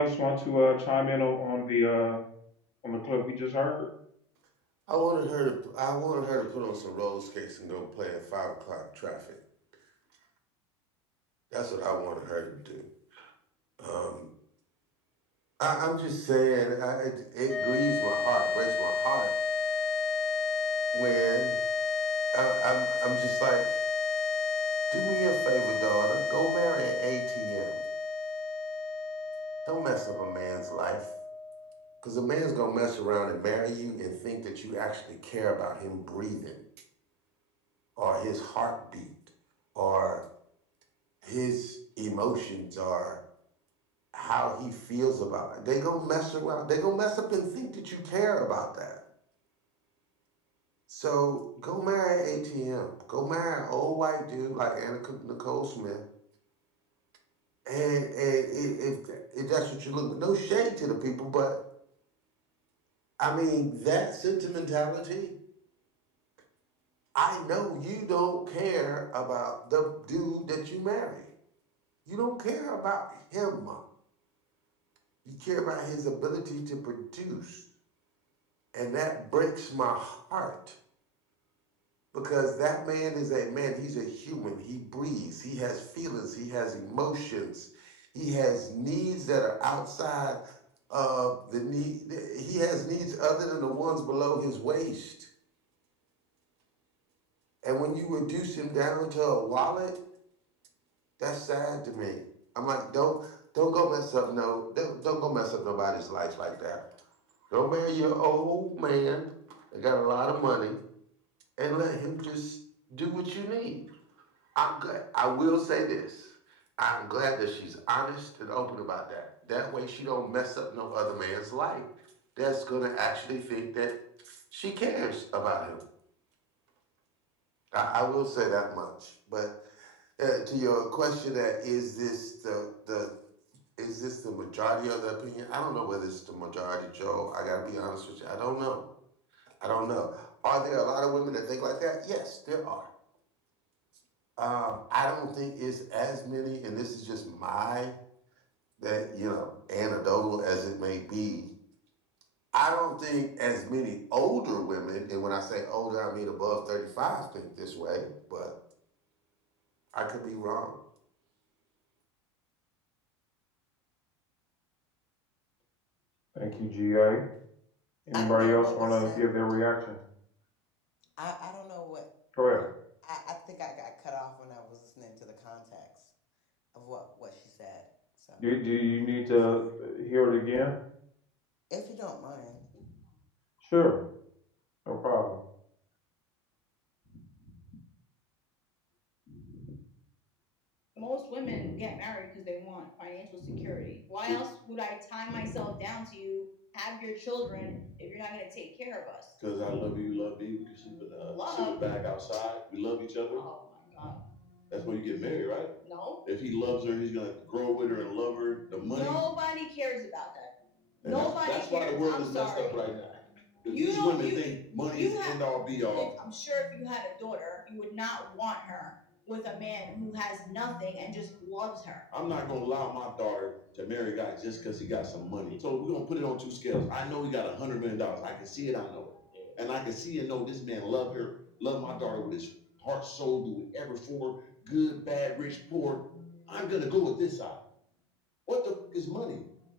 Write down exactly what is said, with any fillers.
else want to uh, chime in on, on the uh, on the clip we just heard? I wanted her to. I wanted her to put on some roller skates and go play at five o'clock traffic. That's what I wanted her to do. Um, I, I'm just saying, I, it, it grieves my heart, breaks my heart when I, I'm, I'm just like, do me a favor, daughter, go marry an A T M. Don't mess up a man's life. Because a man's gonna mess around and marry you and think that you actually care about him breathing, or his heartbeat, or his emotions, or how he feels about it. They gonna mess around, they gonna mess up and think that you care about that. So go marry an A T M. Go marry an old white dude like Anna Nicole Smith. And, and if, if that's what you look, no shade to the people, but I mean, that sentimentality, I know you don't care about the dude that you marry. You don't care about him. You care about his ability to produce. And that breaks my heart. Because that man is a man, he's a human, he breathes, he has feelings, he has emotions, he has needs that are outside of the need, he has needs other than the ones below his waist. And when you reduce him down to a wallet, that's sad to me. I'm like, don't don't go mess up no, don't, don't go mess up nobody's life like that. Don't marry your old man that got a lot of money and let him just do what you need. I'm glad, I will say this, I'm glad that she's honest and open about that. That way she don't mess up no other man's life that's gonna actually think that she cares about him. I, I will say that much. But uh, to your question that is this the, the is this the majority of the opinion? I don't know whether it's the majority, Joe. I gotta be honest with you. I don't know. I don't know. Are there a lot of women that think like that? Yes, there are. Um, I don't think it's as many, and this is just my, that, you know, anecdotal as it may be. I don't think as many older women, and when I say older, I mean above thirty-five, think this way, but I could be wrong. Thank you, G A. Anybody else want to give their reaction? I, I don't know what. Go ahead. I, I think I got cut off when I was listening to the context of what, what she said. So. Do, do you need to hear it again? If you don't mind. Sure. No problem. Most women get married because they want financial security. Why else would I tie myself down to you, have your children, if you're not going to take care of us? Because I love you, you love me. We can sleep in the love. bag outside. We love each other. Oh, my God. That's when you get married, right? No. If he loves her, he's going to grow with her and love her. The money. Nobody cares about that. And Nobody that's, that's cares. That's why the world I'm is messed sorry. up right now. You These women you, think money is end all be all. I'm sure if you had a daughter, you would not want her with a man who has nothing and just loves her. I'm not going to allow my daughter to marry a guy just because he got some money. So we're going to put it on two scales. I know he got one hundred million dollars. I can see it, I know it. And I can see and know this man love her, love my daughter with his heart, soul, do whatever for, good, bad, rich, poor. I'm going to go with this side. What the f is money?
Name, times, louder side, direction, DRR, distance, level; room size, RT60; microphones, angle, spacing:
voice 1, 0.0-2.2 2.8-3.9 166.3-167.2 168.1-170.0 172.4-172.7 178.4-180.7 182.8-182.9 183.7-184.0 184.9-185.4 189.3-189.8 191.0-196.4 196.7-203.6 203.9-204.2 204.7-210.5 211.0-218.9 219.3-223.5 223.8-231.3 231.6-232.5 232.8-234.3 234.6-237.5 238.5-239.4, left 3 dB, 40° left, 1 dB, 1.1 m, -32 dB
voice 2, 4.9-9.4 11.5-12.9 13.1-13.3 13.8-14.3 15.6-19.3 20.9-21.6 22.3-23.8 24.9-27.8 29.7-31.1 32.0-36.6 38.0-39.1 39.8-40.2 41.2-43.2 44.1-49.0 50.9-56.0 57.7-61.6 63.2-65.3 67.1-71.3 72.1-73.8 75.3-77.6 78.7-80.7 82.1-90.5 90.9-95.3 97.6-100.0 101.2-102.2 102.5-106.8 107.5-109.3 109.7-110.8 111.6-112.6 112.9-113.8 114.6-116.3 116.8-121.9 122.4-124.0 124.2-125.8 127.7-129.5 129.8-129.9 130.2-133.1 133.8-138.8 139.6-142.9 144.4-147.9 148.8-151.5 152.5-158.5 159.9-160.7, right 5 dB, 60° right, 5 dB, 0.7 m, -31 dB
sound 1, 17.4-31.9, left 4 dB, 5° left, 0.4 m, -31 dB
voice 3, 168.1-169.2 171.2-172.1 173.0-175.9 176.7-177.8 178.3-178.5 179.5-179.7 181.7-182.7, left 5 dB, 60° left, 5 dB, 0.6 m, -41 dB
3.8 x 3.3 x 2.4 m, 0.64 s
hypercardioid pair, 80°, 15 cm